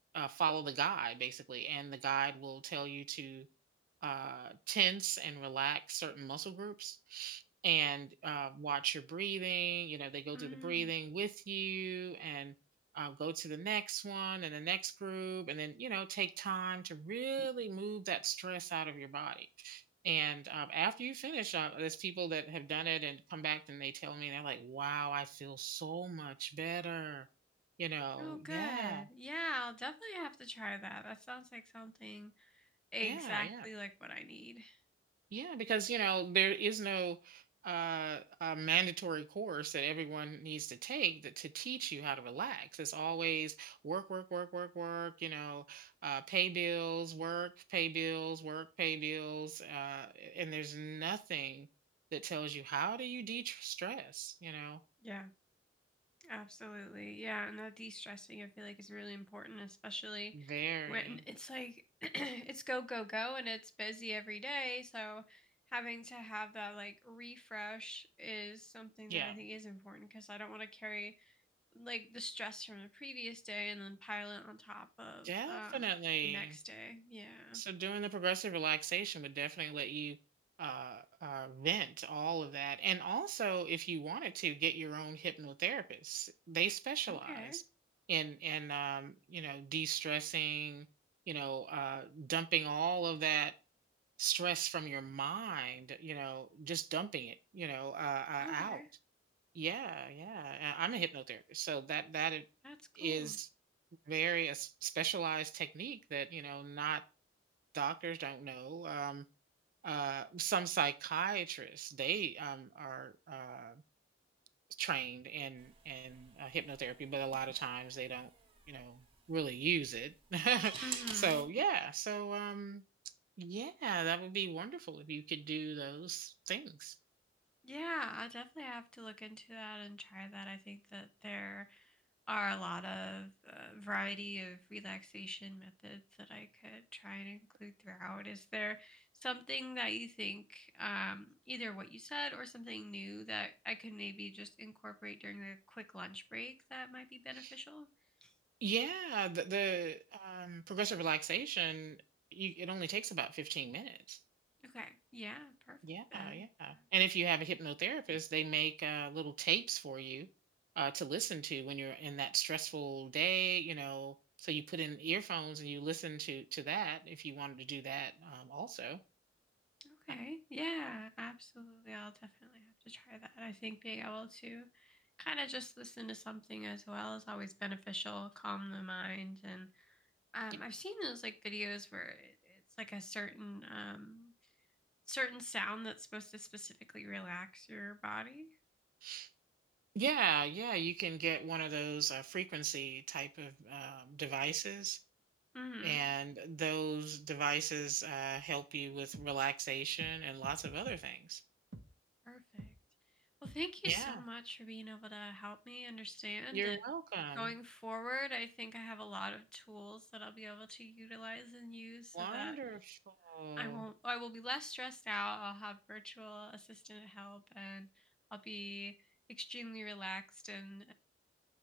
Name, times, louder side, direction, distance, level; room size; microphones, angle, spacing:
voice 1, 0.1-3.5 4.0-12.5 12.9-27.3 27.8-29.0 33.0-33.7 35.3-51.7 52.1-54.8 60.3-61.1 69.1-69.3 75.2-76.6 77.5-80.2 80.6-87.6 88.1-90.9 91.3-93.5 94.2-98.8 99.6-102.4 103.0-103.5 104.1-107.0 107.7-109.2 109.8-113.8 114.8-118.3 118.7-119.0 119.3-122.8 123.4-126.9 147.3-147.5 148.6-152.0 152.3-154.2 155.8-160.3 160.8-169.0 189.0-189.3 190.0-195.0 195.8-201.4 203.9-204.2 206.5-207.5 212.1-213.8, right 8 dB, 50° right, 0.3 m, -37 dB
voice 2, 10.3-10.9 28.2-32.6 32.9-34.8 55.0-55.3 56.2-60.6 60.9-65.5 65.7-71.3 71.7-75.9 76.2-77.6 87.1-87.6 98.4-98.9 102.6-102.8 103.0-103.4 120.8-121.5 127.6-131.9 132.3-147.9 148.2-148.3 154.6-155.8 156.1-156.9 169.8-180.0 180.3-184.3 185.1-188.5 195.5-196.0 202.3-202.7 203.4-206.8 207.3-212.7 213.6-217.9 218.3-219.0 219.3-220.9, equal, 5° left, 0.5 m, -44 dB
sound 1, 115.6-121.4, right 6 dB, 30° right, 1.0 m, -49 dB
sound 2, 199.1-199.3 200.0-200.1 200.4-201.0 201.7-201.9 202.6-202.7 203.4-203.6 203.9-204.0, right 2 dB, 70° right, 0.7 m, -49 dB
6.8 x 5.0 x 3.0 m
head